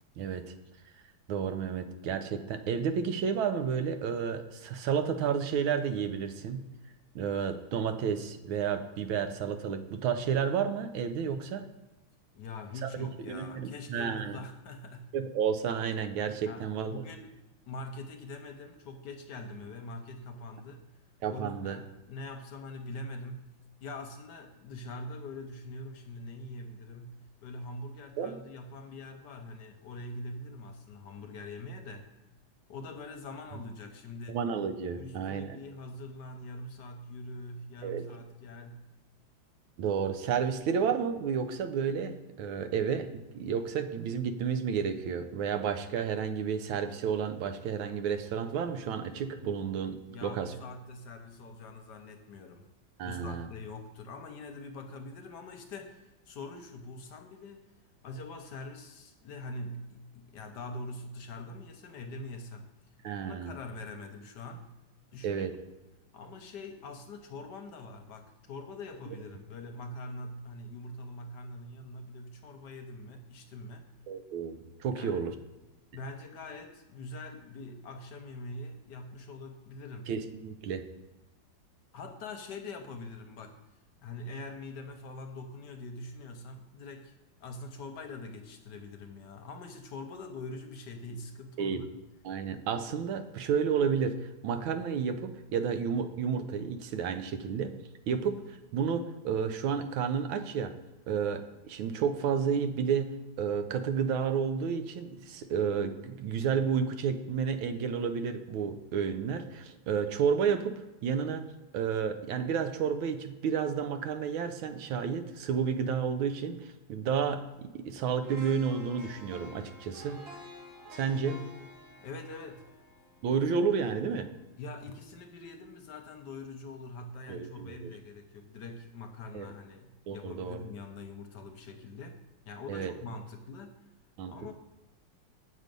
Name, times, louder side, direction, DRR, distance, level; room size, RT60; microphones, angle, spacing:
voice 1, 0.2-0.5 1.3-6.7 7.1-11.6 12.8-14.4 15.1-17.0 21.2-21.8 28.2-28.4 34.3-35.6 37.8-38.1 39.8-50.5 53.0-53.5 63.0-63.5 65.2-65.5 74.1-75.3 80.1-80.8 91.6-91.8 92.2-94.2 94.4-97.7 98.1-100.7 101.1-110.7 111.0-111.5 111.7-120.2 120.9-121.4 123.2-124.3 127.3-127.9 129.3-129.5 130.1-130.6 132.7-132.9 134.2-134.5, right 7 dB, 85° right, 9 dB, 1.5 m, -31 dB
voice 2, 12.3-15.1 16.5-20.9 21.3-23.5 23.8-32.1 32.7-34.5 35.0-38.9 50.1-52.7 53.0-57.7 58.0-62.7 63.2-64.7 65.1-65.5 66.1-73.9 74.9-75.3 75.9-80.2 81.9-83.6 84.0-87.1 87.4-91.9 122.0-122.7 124.6-133.8 134.3-134.5, left 2 dB, 65° left, 6 dB, 1.2 m, -43 dB
sound 1, 118.2-124.2 124.6-124.8, equal, 70° right, 2.6 m, -50 dB
7.5 x 6.4 x 5.2 m, 1.1 s
omnidirectional pair, 2.2 m